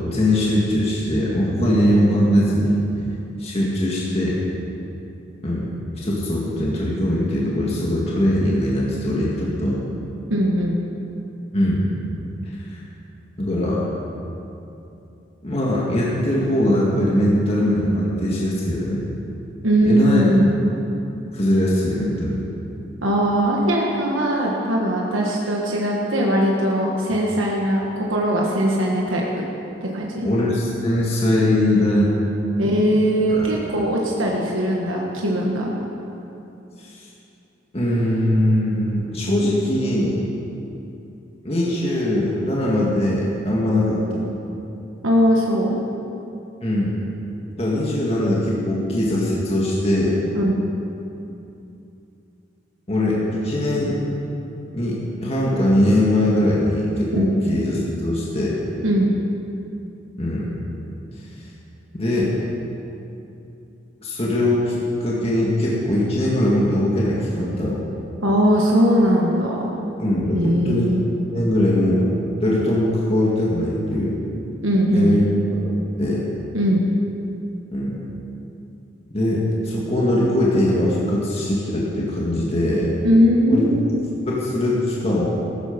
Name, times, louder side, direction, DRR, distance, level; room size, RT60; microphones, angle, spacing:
voice 1, 0.0-2.8 3.4-4.4 5.4-5.7 6.0-9.8 11.5-11.9 12.7-12.8 13.4-13.9 15.4-19.0 19.8-20.3 21.3-22.3 30.2-32.1 33.3-33.5 36.8-37.1 37.7-40.2 41.4-44.4 46.6-46.9 47.6-50.2 52.9-54.0 54.7-58.6 60.2-60.5 61.9-62.3 64.0-64.7 65.0-67.8 70.0-70.9 71.3-72.1 72.4-74.2 74.9-75.2 75.6-75.7 76.0-76.3 77.7-78.0 79.1-82.9 83.5-83.7 84.3-85.3, left 1 dB, 30° left, -5 dB, 1.9 m, -21 dB
voice 2, 10.3-10.8 19.6-20.5 23.0-29.5 29.8-30.3 32.6-35.7 45.0-45.8 50.3-50.6 57.1-57.3 58.8-59.1 68.2-69.7 70.3-71.0 74.6-75.2 76.5-76.8 83.0-84.0, equal, 90° right, -2 dB, 1.5 m, -20 dB
15.0 x 13.0 x 5.3 m, 2.8 s
head